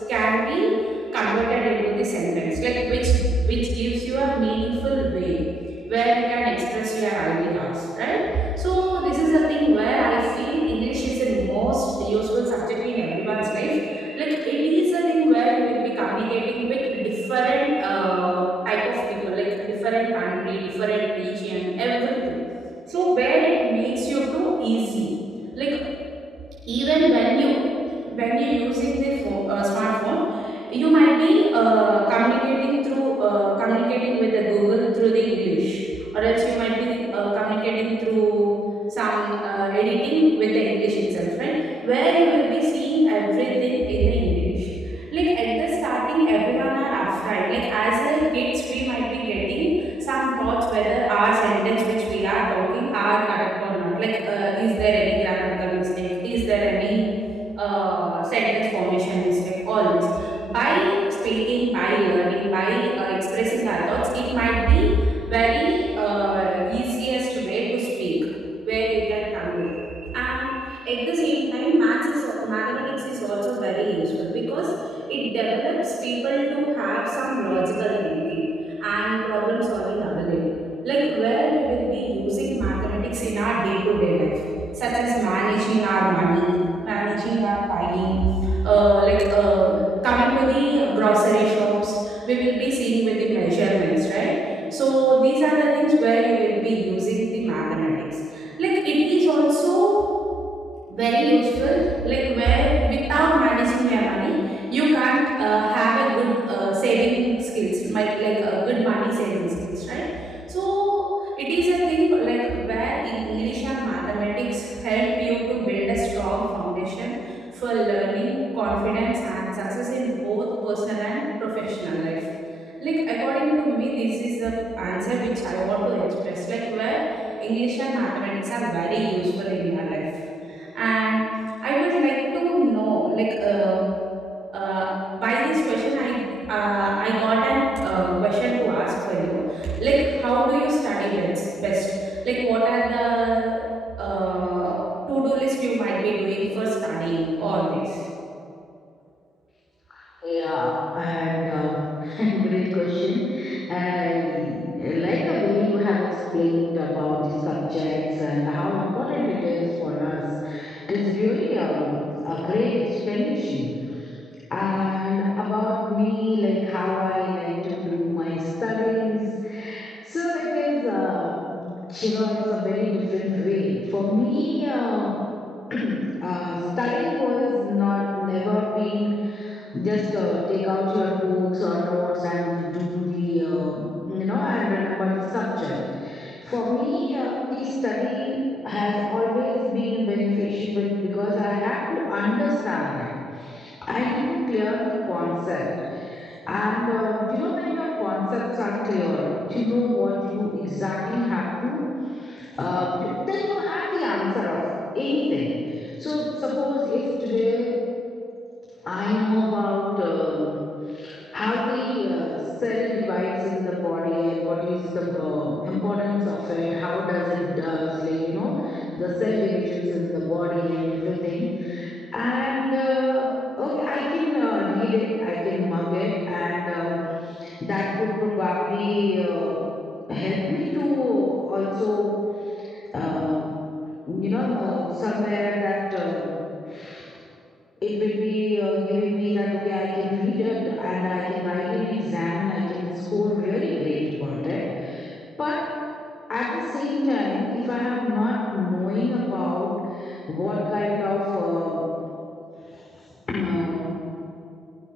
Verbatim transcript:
can be converted into the sentence, like which which gives you a meaningful way where you can express your ideas, right? So this is the thing where I feel English is the most useful subject in everyone's life. Like it is a thing where you will be communicating with different uh, type of people, like different country, different region, everything. So where it makes you to easy, like even when you when you using the phone, uh, smartphone, you might be uh, communicating through uh, communicating with the Google through the English, or else you might be uh, communicating through some uh, editing with the English itself, right? Where you will be seeing everything in the English. Like at the starting, everyone are afraid. Like as a kids, we might be getting some thoughts whether our sentence which we are talking are correct or not. Like uh, is there any grammatical mistake? Is there any uh, sentence formation mistake? All this. By speaking, by learning, by uh, expressing our thoughts, it might be very uh, easiest way to speak, where you can convey. And at the same time, maths is, mathematics is also very useful because it develops people to have some logical thinking and problem solving ability. Like where we will be using mathematics in our day-to-day life, such as managing our money, managing our buying, uh, like uh, coming to the grocery shops, we will be seeing with the measurements, right? So these are the things where you will be using the mathematics. Like it is also very useful, like where without managing your money, you can't uh, have a good uh, saving skills, like, like a good money saving skills, right? So it is a thing like where English and mathematics help you to build a strong foundation for learning, confidence and success in both personal and professional life. Like according to me, this is the answer which I want to express, like where English and mathematics are very useful in your life. And I would like to know, like uh, uh, by this question I uh, I got a uh, question to ask for you, like how do you study best, best? Like what are the uh, to-do list you might be doing for studying all this? Yeah, and uh, great question. And I like the way you have explained about the subjects and how important it is for us. It is really a, a great explanation. And about me, like how I like to do my studies. So it is, uh, you know, it's a very different way. For me, uh, uh, studying was not never been just uh, take out your books or notes and do the um, you know and remember the subject. For me, uh, the study has always been beneficial be- because I have to understand it. I need to clear the concept. And uh, you know, when your concepts are clear, you know what you exactly have to uh, then you have the answer of anything. So suppose if today I know about um, how the uh, cell divides in the body and what is the uh, importance of it, how does it does, like you know, the cell divisions in the body and everything. And uh, okay, I can uh, read it, I can mug it, and uh, that would probably uh, help me to also, uh, you know, uh, somewhere that. Uh, it will be uh, giving me that okay I can read it and I can write an exam and I can score really great about it. But at the same time, if I am not knowing about what kind of uh, uh,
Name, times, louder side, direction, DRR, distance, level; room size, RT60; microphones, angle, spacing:
voice 1, 0.1-22.4 22.9-25.1 25.5-25.8 26.7-27.6 28.0-35.8 36.1-38.5 38.9-57.1 57.6-68.2 68.6-78.5 78.8-80.4 80.8-84.4 84.7-100.1 100.9-111.1 111.4-122.3 122.8-130.0 130.4-131.3 131.6-133.8 134.5-134.9 135.1-143.6 144.0-144.8 145.1-148.0, right 2 dB, 70° right, -6 dB, 6.7 m, -22 dB
voice 2, 149.9-162.0 162.2-164.1 164.5-175.2 175.7-204.7 204.9-207.8 208.8-210.6 210.8-223.3 223.6-229.6 230.1-233.5 234.1-236.3 236.6-237.1 237.8-245.7 246.3-251.8 252.6-253.0 253.3-253.9, left 2 dB, 40° left, -3 dB, 7.0 m, -25 dB
29.0 x 21.5 x 6.7 m, 2.6 s
cardioid pair, 80°, 0 cm